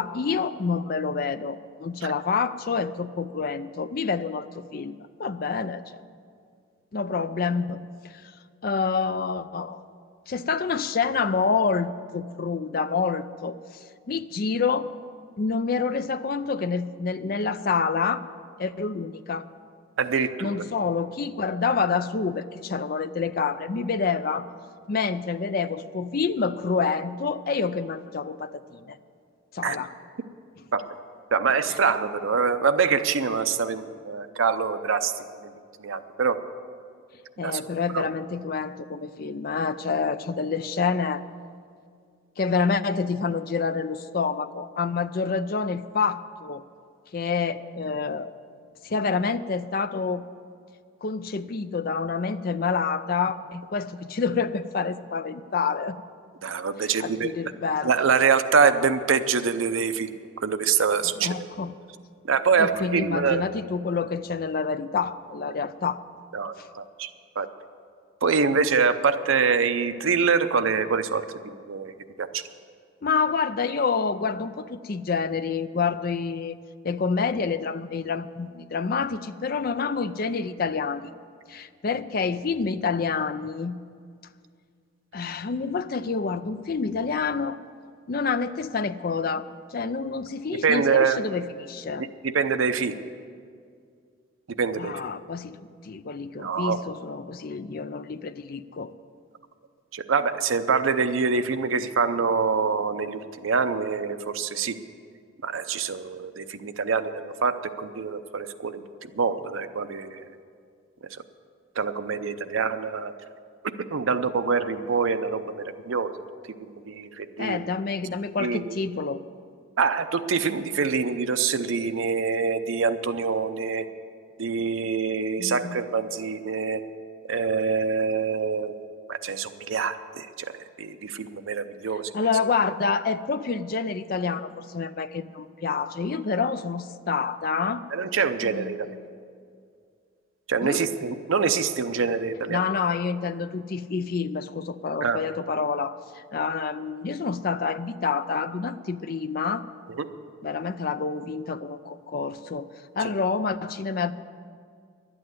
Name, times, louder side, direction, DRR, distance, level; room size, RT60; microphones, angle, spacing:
voice 1, 0.0-6.0 6.9-8.3 8.6-9.9 10.3-14.9 15.4-18.2 18.6-19.5 20.4-24.5 24.9-29.0 29.5-29.9 31.7-31.8 37.4-41.2 42.4-46.6 47.1-48.3 48.8-50.2 51.0-56.0 57.0-57.9 61.2-61.7 62.6-66.0 73.0-76.6 76.8-81.1 81.5-83.8 85.1-87.6 88.1-92.1 94.8-95.6 95.8-98.9 117.4-119.2 125.4-125.8 132.1-137.8 138.4-139.1 140.6-140.8 142.5-149.7 150.4-152.7 153.0-154.1, left 5 dB, 45° left, 12 dB, 0.4 m, -28 dB
voice 2, 20.0-20.5 29.6-29.8 30.7-30.9 31.3-35.1 35.4-35.5 35.8-36.4 37.4-37.6 37.9-38.1 56.4-57.3 57.8-60.1 60.4-61.3 62.3-63.4 66.3-67.1 67.4-67.5 68.2-72.4 90.6-91.2 92.0-93.0 94.6-95.0 96.4-96.8 99.9-104.8 105.4-110.3 111.8-113.1 113.9-116.2 116.6-117.6 118.4-118.7 119.8-123.9 124.4-126.8 127.3-128.8 129.1-132.1 137.9-138.9 140.5-142.6 145.0-145.2 149.9-150.1 153.0-153.1, right 5 dB, 75° right, 11 dB, 0.6 m, -25 dB
12.0 x 8.7 x 9.4 m, 2.2 s
head